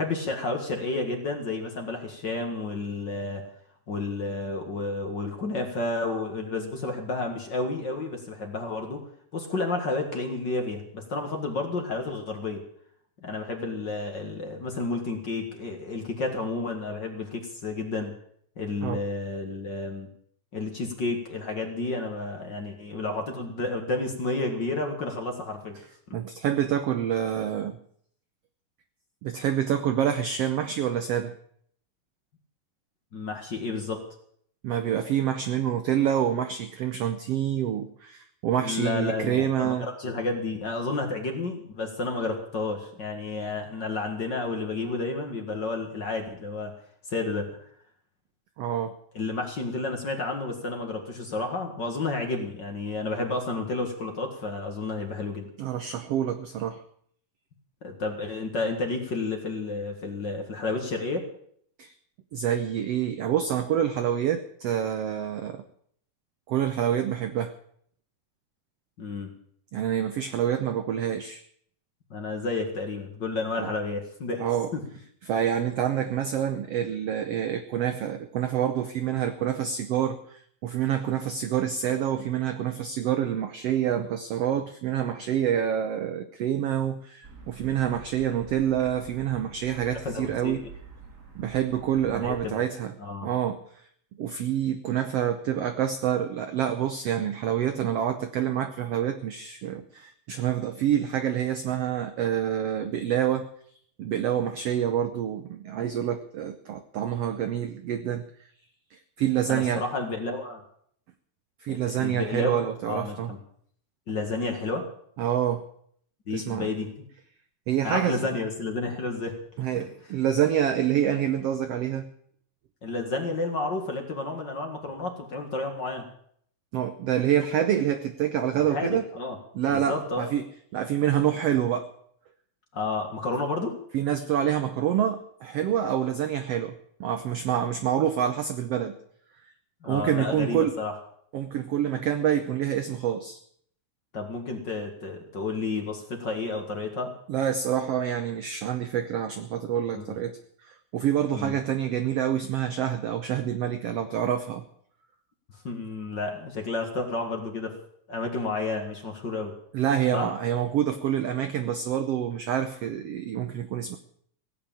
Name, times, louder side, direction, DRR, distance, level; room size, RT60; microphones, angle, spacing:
voice 1, 0.0-3.4 3.9-9.0 9.3-12.6 13.2-18.1 18.6-20.1 20.5-25.8 33.1-34.0 38.6-46.7 47.1-47.5 49.1-55.5 57.8-61.2 69.0-69.3 72.1-74.4 74.7-74.8 89.9-90.6 92.1-92.6 93.0-93.3 109.5-110.6 111.7-113.4 114.1-114.8 116.3-116.9 117.8-119.4 122.8-126.1 128.7-129.4 129.7-130.3 132.7-133.8 139.8-140.9 144.1-147.1 149.9-150.2 151.3-151.5 155.6-157.7 158.1-159.5 160.1-160.3, left 3 dB, 40° left, 3 dB, 2.0 m, -31 dB
voice 2, 26.1-27.8 29.2-31.3 34.6-39.9 48.6-48.9 55.6-56.8 61.8-61.9 62.3-65.6 66.5-67.5 69.7-71.4 73.6-73.7 74.4-74.7 75.3-90.6 91.3-92.9 93.2-93.6 94.2-103.5 104.0-108.2 108.9-109.8 111.6-113.3 115.2-115.6 116.3-116.7 117.7-118.2 119.6-122.1 126.7-129.0 129.5-130.4 130.7-131.9 133.9-136.7 137.0-139.0 139.8-140.7 141.3-143.4 147.3-150.4 150.7-154.6 159.7-164.0, right 10 dB, 75° right, 9 dB, 1.4 m, -27 dB
sound 1, 87.2-92.5, right 5 dB, 30° right, 1.9 m, -47 dB
16.5 x 8.4 x 8.7 m, 0.64 s
omnidirectional pair, 3.8 m